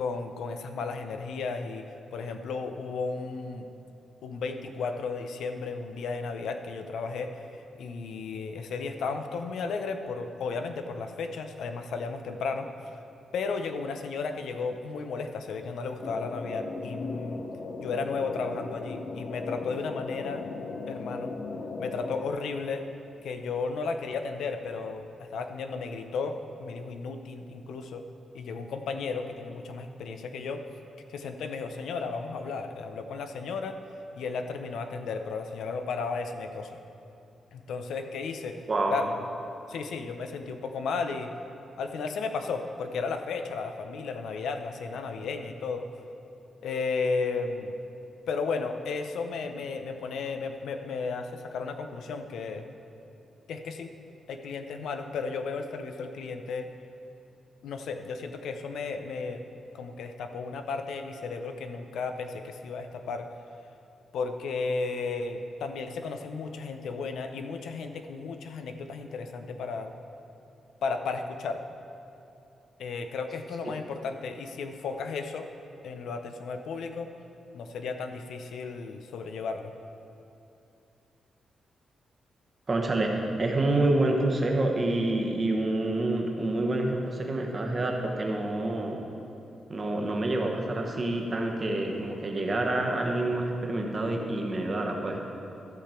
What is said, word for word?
con, con esas malas energías. Y por ejemplo hubo un, un veinticuatro de diciembre, un día de Navidad que yo trabajé, y ese día estábamos todos muy alegres, por, obviamente por las fechas, además salíamos temprano, pero llegó una señora que llegó muy molesta, se ve que no le gustaba la Navidad, y yo era nuevo trabajando allí, y me trató de una manera, hermano, me trató horrible, que yo no la quería atender, pero la estaba atendiendo, me gritó, me dijo inútil incluso, y llegó un compañero que tiene mucha más experiencia que yo, se sentó y me dijo, señora, vamos a hablar. Habló con la señora y él la terminó de atender, pero la señora no paraba de decirme cosas. Entonces, ¿qué hice? Wow. Claro, sí, sí, yo me sentí un poco mal y al final se me pasó, porque era la fecha, la familia, la Navidad, la cena navideña y todo. Eh, pero bueno, eso me, me, me, pone, me, me, me hace sacar una conclusión que, que es que sí, hay clientes malos, pero yo veo el servicio al cliente. No sé, yo siento que eso me, me como que destapó una parte de mi cerebro que nunca pensé que se iba a destapar, porque también se conoce mucha gente buena y mucha gente con muchas anécdotas interesantes para, para, para escuchar. Eh, creo que esto es lo más importante, y si enfocas eso en la atención al público, no sería tan difícil sobrellevarlo. Cónchale, es un muy buen consejo y, y un, un muy buen ejemplo que me acabas de dar, porque no, no, no me llegó a pasar así tan que como que llegara alguien más experimentado y, y me ayudara, pues.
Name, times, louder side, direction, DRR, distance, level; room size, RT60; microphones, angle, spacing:
voice 1, 0.0-3.7 4.2-7.4 7.8-12.7 13.3-17.5 17.8-20.5 20.9-21.3 21.8-22.8 23.2-28.0 28.3-30.6 31.1-33.8 34.1-36.8 37.5-38.6 38.9-39.2 39.7-41.3 41.8-45.9 46.6-47.7 48.3-52.6 53.5-53.9 54.3-56.7 57.6-59.4 59.7-63.3 64.1-69.9 70.8-71.6 72.8-75.5 75.8-77.1 77.5-79.7, left 4 dB, 85° left, 7 dB, 0.6 m, -34 dB
sound 1, 16.0-22.3, left 3 dB, 40° left, 0.6 m, -37 dB
voice 2, 82.7-89.0 89.7-95.2, right 2 dB, 25° right, 1 dB, 1.0 m, -27 dB
13.0 x 7.0 x 4.4 m, 2.7 s
wide cardioid pair, 175°, 0 cm